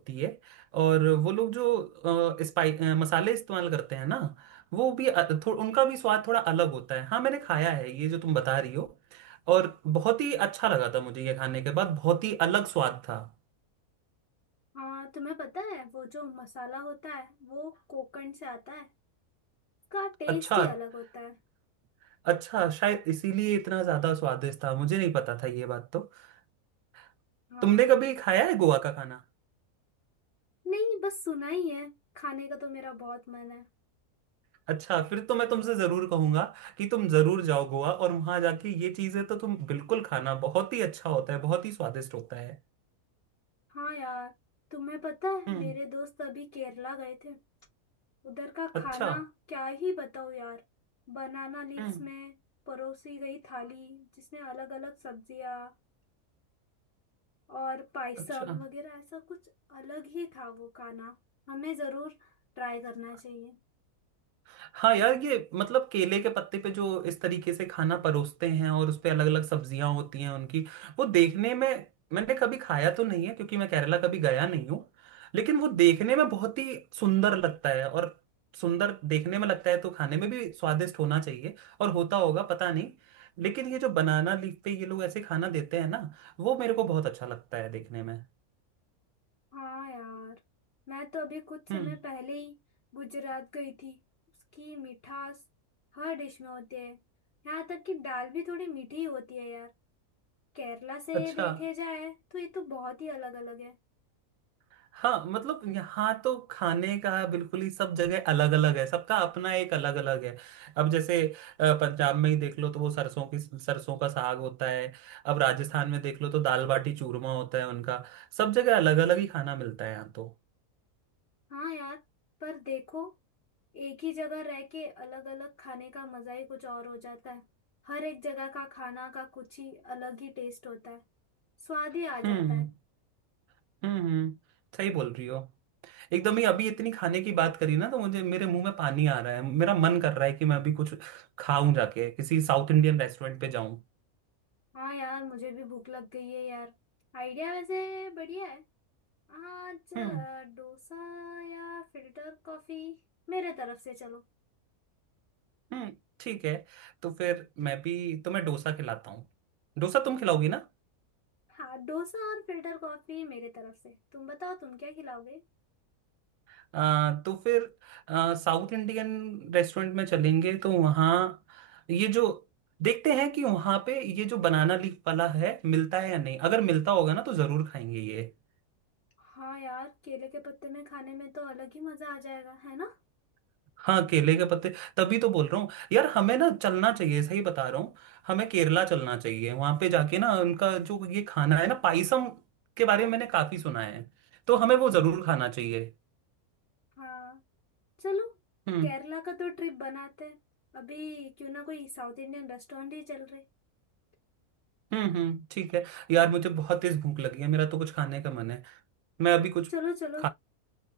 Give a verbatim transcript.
होती है। और वो लोग जो अ, स्पाइ अ, मसाले इस्तेमाल करते हैं ना, वो भी अ, थो, उनका भी स्वाद थोड़ा अलग होता है। हाँ, मैंने खाया है ये जो तुम बता रही हो, और बहुत ही अच्छा लगा था मुझे ये खाने के बाद, बहुत ही अलग स्वाद था। हाँ, तुम्हें पता है वो जो मसाला होता है वो कोकण से आता है। उसका टेस्ट अच्छा। ही अलग होता है। अच्छा, शायद इसीलिए इतना ज्यादा स्वादिष्ट था, मुझे नहीं पता था ये बात तो। तुमने हाँ। कभी खाया है गोवा का खाना? नहीं, बस सुना ही है। खाने का तो मेरा बहुत मन है। अच्छा, फिर तो मैं तुमसे जरूर कहूंगा कि तुम जरूर जाओ गोवा, और वहां जाके ये चीजें तो तुम बिल्कुल खाना, बहुत ही अच्छा होता है, बहुत ही स्वादिष्ट होता है। हाँ यार, तुम्हें पता है हम्म। मेरे दोस्त अभी केरला गए थे। उधर का अच्छा। खाना क्या ही बताओ यार। बनाना लीव्स हम्म। में परोसी गई थाली, जिसमें अलग अलग सब्जियां और पायसम अच्छा। वगैरह, ऐसा कुछ अलग ही था वो खाना। हमें जरूर ट्राई करना चाहिए। हाँ यार, ये मतलब केले के पत्ते पे जो इस तरीके से खाना परोसते हैं, और उस पे अलग अलग सब्जियां होती हैं उनकी, वो देखने में, मैंने कभी खाया तो नहीं है क्योंकि मैं केरला कभी गया नहीं हूँ, लेकिन वो देखने में बहुत ही सुंदर लगता है। और सुंदर देखने में लगता है तो खाने में भी स्वादिष्ट होना चाहिए, और होता होगा पता नहीं। लेकिन ये जो बनाना लीफ पे ये लोग ऐसे खाना देते हैं ना, वो मेरे को बहुत अच्छा लगता है देखने में। हाँ यार, मैं तो अभी कुछ समय हम्म। पहले ही गुजरात गई थी। उसकी मिठास हर डिश में होती है। यहाँ तक कि दाल भी थोड़ी मीठी होती है यार। केरला से अच्छा। देखे जाए तो ये तो बहुत ही अलग अलग है। हाँ, मतलब यहाँ तो खाने का बिल्कुल ही सब जगह अलग अलग है, सबका अपना एक अलग अलग है। अब जैसे अ, पंजाब में ही देख लो तो वो सरसों की सरसों का साग होता है। अब राजस्थान में देख लो तो दाल बाटी चूरमा होता है उनका। सब जगह अलग अलग ही खाना मिलता है यहाँ तो। हाँ यार, पर देखो, एक ही जगह रह के अलग अलग खाने का मजा ही कुछ और हो जाता है। हर एक जगह का खाना का कुछ ही अलग ही टेस्ट होता है। स्वाद ही आ जाता है। हम्म। हम्म। हम्म। सही बोल रही हो। एकदम ही अभी इतनी खाने की बात करी ना, तो मुझे मेरे मुंह में पानी आ रहा है, मेरा मन कर रहा है कि मैं अभी कुछ खाऊं, जाके किसी साउथ इंडियन रेस्टोरेंट पे जाऊं। हाँ यार, मुझे भी भूख लग गई है यार। आइडिया वैसे बढ़िया है। आज हम्म। अ, डोसा या फिल्टर कॉफी मेरे तरफ से चलो। हम्म। ठीक है। तो फिर मैं भी तुम्हें डोसा खिलाता हूँ। डोसा तुम खिलाओगी ना? हाँ, डोसा और फिल्टर कॉफी मेरे तरफ से। तुम बताओ, तुम क्या खिलाओगे? आ, तो फिर आ, साउथ इंडियन रेस्टोरेंट में चलेंगे तो वहाँ ये जो देखते हैं कि वहाँ पे ये जो बनाना लीफ वाला है मिलता है या नहीं। अगर मिलता होगा ना तो जरूर खाएंगे ये। हाँ यार, केले के पत्ते में खाने में तो अलग ही मजा आ जाएगा, है ना? हाँ, केले के पत्ते, तभी तो बोल रहा हूँ यार, हमें ना चलना चाहिए, सही बता रहा हूँ। हमें केरला चलना चाहिए, वहां पे जाके ना उनका जो ये खाना है ना, पायसम के बारे में मैंने काफी सुना है, तो हमें वो जरूर खाना चाहिए। हाँ, चलो, हम्म। केरला का तो ट्रिप बनाते हैं। अभी क्यों ना कोई साउथ इंडियन रेस्टोरेंट ही चल रहे। हम्म। हम्म। ठीक है। यार मुझे बहुत तेज भूख लगी है, मेरा तो कुछ खाने का मन है। मैं अभी कुछ चलो चलो। खा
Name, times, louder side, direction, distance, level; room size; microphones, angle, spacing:
voice 1, 0.0-13.3 20.3-20.7 22.2-26.1 26.9-27.1 27.6-29.2 34.7-42.6 45.5-45.7 48.7-49.2 51.8-52.0 58.5-58.6 64.5-71.9 72.1-78.1 78.6-88.2 91.7-92.0 101.1-101.6 104.9-120.3 132.2-132.7 133.8-134.4 134.8-135.5 135.9-143.8 149.9-150.2 155.7-155.9 156.2-159.2 159.8-160.7 166.7-172.4 172.8-178.3 183.8-192.4 192.8-194.0 194.5-195.9 198.7-198.9 204.9-208.7 209.2-209.7 210.2-210.3, right 12 dB, 70° right, 0.9 m, -28 dB
voice 2, 14.7-18.9 19.9-21.4 27.5-28.0 30.6-33.7 43.7-44.3 44.7-47.4 48.2-50.6 51.1-52.4 52.7-55.7 57.5-59.4 59.7-61.2 61.5-62.3 62.6-63.6 89.5-90.4 90.9-92.6 92.9-94.0 94.5-95.4 95.9-97.0 97.4-99.7 100.5-103.8 121.5-122.0 122.4-123.1 123.7-127.4 127.8-131.0 131.6-132.7 144.7-146.7 147.1-148.6 149.3-153.0 153.3-154.2 161.5-165.4 179.2-182.9 197.0-197.4 198.0-198.3 198.8-200.4 200.7-203.4 209.7-210.3, left 4 dB, 55° left, 0.8 m, -38 dB
5.5 x 2.6 x 2.2 m
omnidirectional pair, 1.5 m